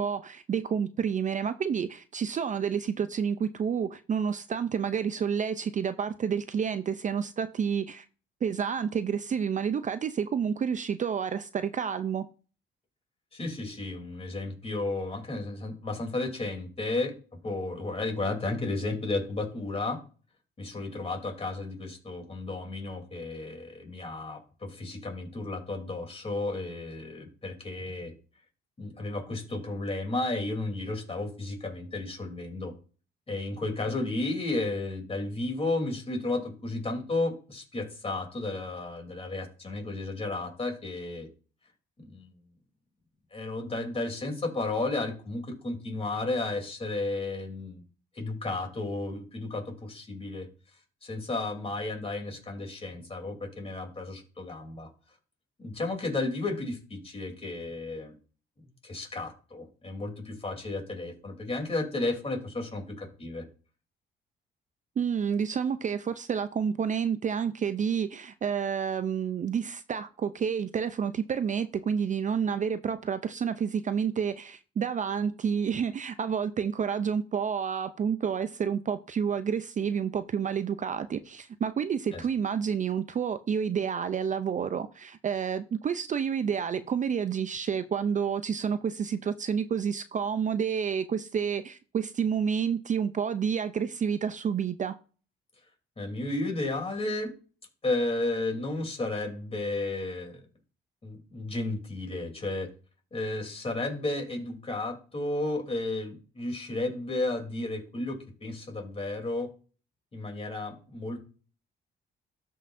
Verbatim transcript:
po' decomprimere. Ma quindi ci sono delle situazioni in cui tu, nonostante magari i solleciti da parte del cliente siano stati pesanti, aggressivi, maleducati, sei comunque riuscito a restare calmo? Sì, sì, sì, un esempio anche abbastanza abbastanza recente, proprio guarda riguardante anche l'esempio della tubatura, mi sono ritrovato a casa di questo condomino che mi ha proprio fisicamente urlato addosso, ehm, perché, mhmm, aveva questo problema e io non glielo stavo fisicamente risolvendo. E in quel caso lì, ehm, dal vivo mi sono ritrovato così tanto spiazzato dalla dalla reazione così esagerata che Mhmm, ero da dal senza parole al comunque continuare a essere, mhmm, educato, il più educato possibile, senza mai andare in escandescenza, proprio perché mi aveva preso sottogamba. Diciamo che dal vivo è più difficile che che scatto, è molto più facile da telefono, perché anche dal telefono le persone sono più cattive. Mhmm, diciamo che forse la componente anche di, ehm, distacco che il telefono ti permette, quindi di non avere proprio la persona fisicamente davanti, a volte incoraggia un po' a appunto a essere un po' più aggressivi, un po' più maleducati. Ma quindi se Eh tu sì. immagini un tuo io ideale al lavoro, ehm, questo io ideale come reagisce quando ci sono queste situazioni così scomode e queste questi momenti un po' di aggressività subita? Eh, il mio io ideale, ehm, non sarebbe, mhmm, gentile, cioè, ehm, sarebbe educato, ehm, riuscirebbe a dire quello che pensa davvero in maniera mol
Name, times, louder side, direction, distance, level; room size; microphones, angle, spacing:
voice 1, 0.0-8.1 8.4-12.3 65.0-95.0, right 7 dB, 40° right, 0.5 m, -29 dB
voice 2, 13.3-17.1 17.4-20.0 20.6-28.1 28.8-32.7 33.3-41.3 42.1-42.3 43.3-47.8 48.1-50.5 51.0-54.9 55.6-58.1 58.8-63.4 82.1-82.3 96.0-97.3 97.8-100.4 101.0-102.7 103.1-109.5 110.1-111.2, left 2 dB, 30° left, 3.1 m, -33 dB
13.0 x 5.4 x 2.6 m
cardioid pair, 90°, 20 cm